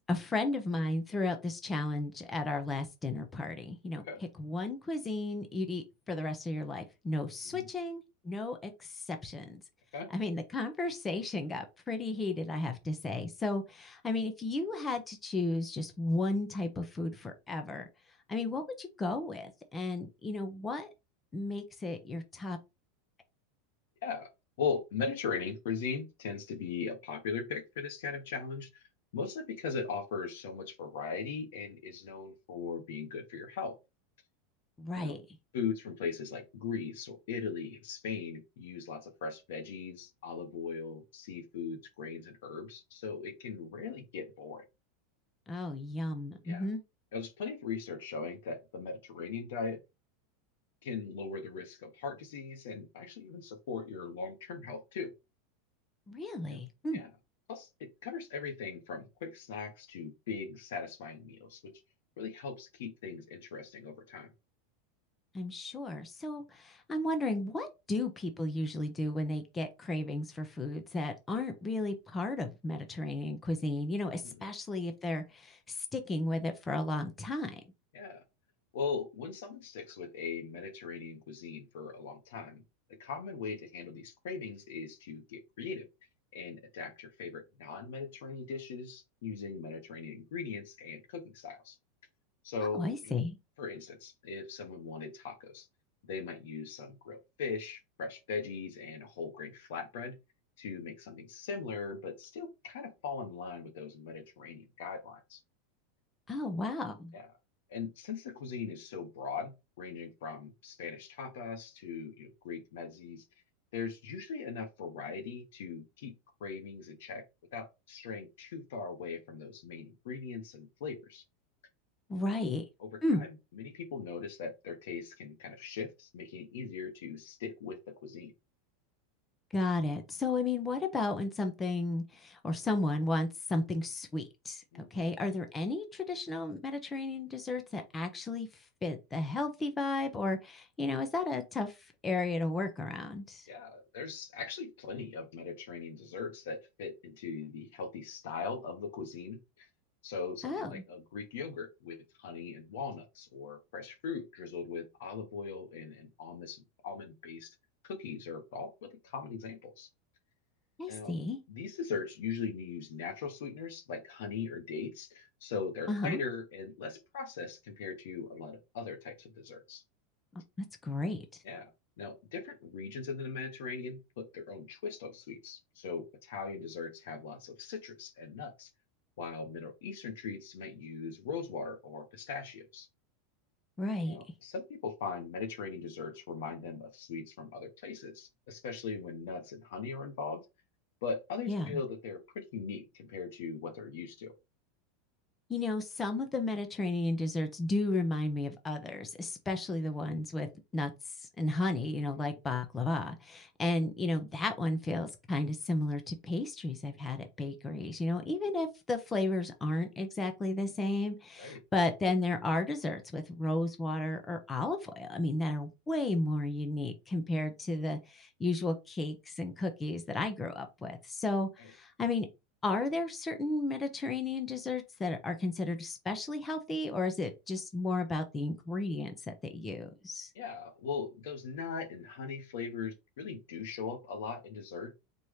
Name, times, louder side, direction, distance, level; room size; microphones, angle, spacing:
voice 1, 0.1-4.0 4.4-9.6 10.1-17.8 18.3-20.9 21.3-22.6 34.8-35.2 45.5-46.8 56.1-57.0 65.3-77.5 92.7-93.3 106.3-107.1 122.1-122.6 123.0-123.2 129.5-134.6 134.9-138.5 138.8-141.7 142.0-143.4 150.4-150.8 160.8-161.4 165.9-166.2 170.8-171.2 183.8-184.2 191.5-191.8 195.5-200.9 201.4-222.3 222.6-230.3, left 2 dB, 15° left, 0.9 m, -34 dB
voice 2, 24.6-28.8 29.1-33.8 34.9-35.2 35.5-44.6 46.4-46.7 47.1-49.8 50.8-55.1 56.5-56.6 56.9-57.1 57.5-61.8 62.2-64.3 74.2-74.5 77.9-78.2 78.7-82.6 83.0-85.9 86.3-91.8 92.4-93.2 93.6-95.7 96.0-100.2 100.6-105.4 107.1-107.3 107.7-113.2 113.7-116.1 116.4-117.2 117.5-121.2 122.2-122.4 122.8-128.3 134.7-135.1 143.5-149.7 150.0-157.5 157.8-159.9 160.9-161.1 161.5-169.8 171.4-171.7 172.0-178.7 179.2-182.9 184.1-190.4 191.0-194.3 202.1-202.4 211.4-211.6 221.6-221.7 230.3-235.0, left 5 dB, 80° left, 1.3 m, -40 dB
4.3 x 3.4 x 3.2 m
supercardioid pair, 145°, 0 cm